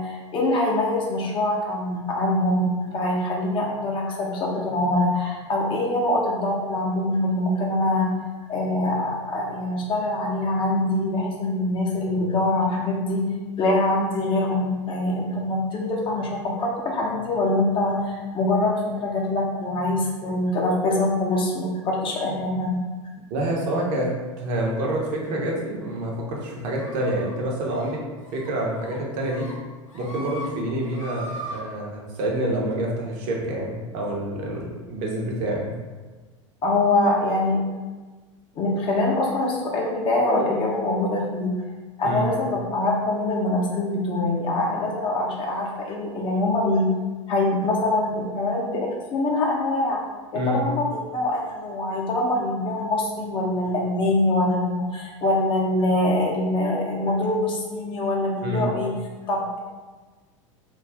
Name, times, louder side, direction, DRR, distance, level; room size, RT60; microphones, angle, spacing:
voice 1, 0.0-8.1 8.5-13.2 13.6-22.8 36.6-37.6 38.5-41.5 42.0-46.9 47.3-50.0 50.3-58.9 59.3-59.6, left 2 dB, 30° left, -2 dB, 0.6 m, -24 dB
voice 2, 23.3-28.0 28.3-29.5 29.9-35.7 42.0-42.3 50.3-50.6 58.4-58.7, right 1 dB, 45° right, -2 dB, 0.8 m, -27 dB
sound 1, 26.8-27.4 27.7-27.9 28.2-28.5 28.8-29.5 29.9-30.5 30.8-31.6, right 1 dB, 75° left, 0.6 m, -38 dB
2.4 x 2.4 x 3.4 m, 1.3 s
figure-of-eight pair, 85°, 16 cm